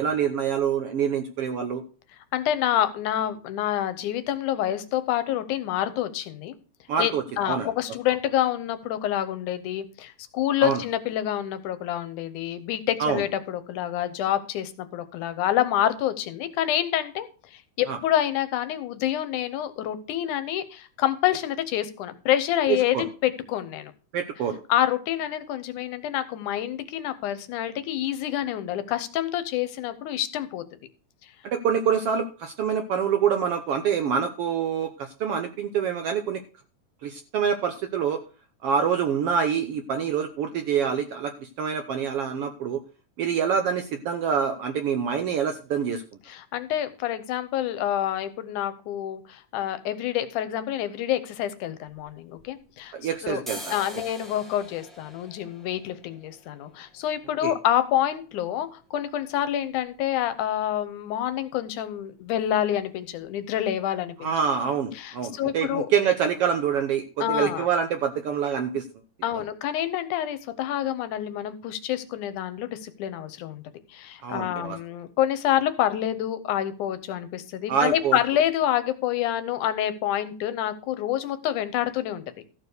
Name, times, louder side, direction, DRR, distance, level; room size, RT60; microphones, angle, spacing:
voice 1, 0.0-1.8 6.9-7.7 10.6-10.8 13.0-13.2 17.9-18.0 22.7-23.1 24.1-24.6 31.4-36.4 37.0-38.2 38.6-42.8 43.2-46.0 52.9-53.7 57.4-57.5 64.2-68.8 74.2-74.8 77.7-78.2, right 7 dB, 70° right, 6 dB, 1.5 m, -26 dB
voice 2, 2.3-6.6 7.0-23.9 24.7-30.6 46.3-52.9 53.2-53.4 53.7-64.3 65.0-65.9 67.2-67.7 69.2-73.6 73.9-82.2, left 11 dB, 80° left, 12 dB, 2.3 m, -27 dB
sound 1, 51.9-52.9 53.3-61.0 61.3-61.4 61.7-62.2 62.5-62.7 63.0-63.3 63.5-64.2 64.6-64.7 65.2-65.3 65.6-65.7, equal, ahead, 1.2 m, -46 dB
14.0 x 4.7 x 6.5 m, 0.37 s
omnidirectional pair, 3.5 m